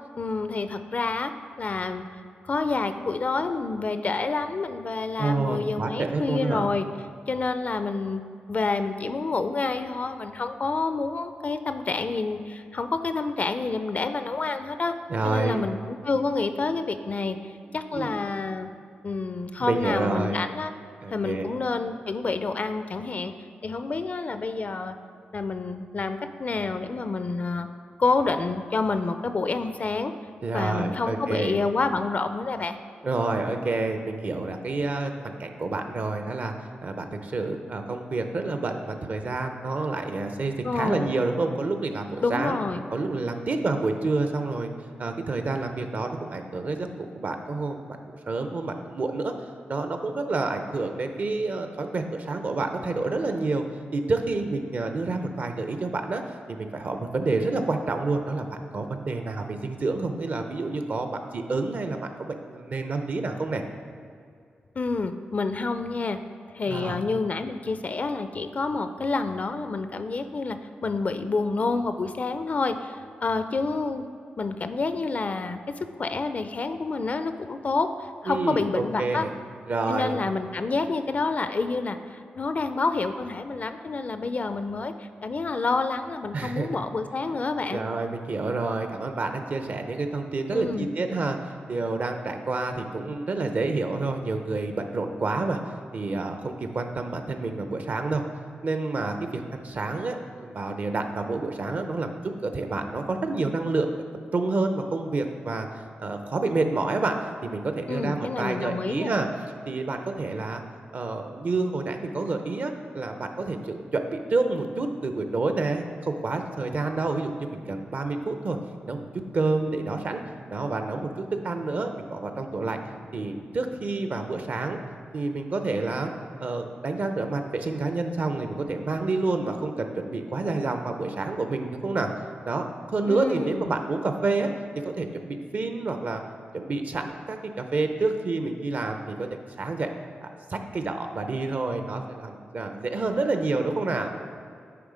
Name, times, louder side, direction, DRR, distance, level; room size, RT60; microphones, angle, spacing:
voice 1, 0.2-1.3 1.6-2.0 2.4-6.9 7.3-8.2 8.5-14.9 15.2-17.4 17.7-18.7 19.0-20.7 21.1-23.3 23.6-24.9 25.3-27.7 28.0-30.1 30.5-32.8 40.6-41.1 42.2-42.8 64.8-66.2 66.5-74.1 74.4-75.6 76.0-79.3 79.9-87.8 90.5-90.9 107.9-109.1 133.0-133.8, left 3 dB, 45° left, 9 dB, 0.4 m, -28 dB
voice 2, 5.2-6.7 15.1-15.6 17.9-18.2 19.6-20.4 21.0-21.6 30.4-31.6 33.0-36.5 36.8-42.6 42.9-44.7 45.0-49.3 49.7-53.6 53.9-56.2 56.5-63.6 66.6-67.0 78.3-79.3 79.7-80.2 86.3-86.8 87.7-95.6 95.9-98.2 98.6-104.0 104.3-105.7 106.0-107.1 107.4-109.3 109.7-110.6 110.9-118.6 118.9-119.0 119.3-120.2 120.5-121.1 121.4-122.8 123.1-124.8 125.1-126.1 126.4-132.1 132.5-134.5 135.0-136.2 136.5-139.3 139.6-139.9 140.2-144.1, right 3 dB, 50° right, 6 dB, 0.6 m, -28 dB
sound 1, 118.8-125.0, right 2 dB, 80° right, 1.4 m, -50 dB
9.5 x 3.2 x 5.0 m, 2.3 s
cardioid pair, 80°, 4 cm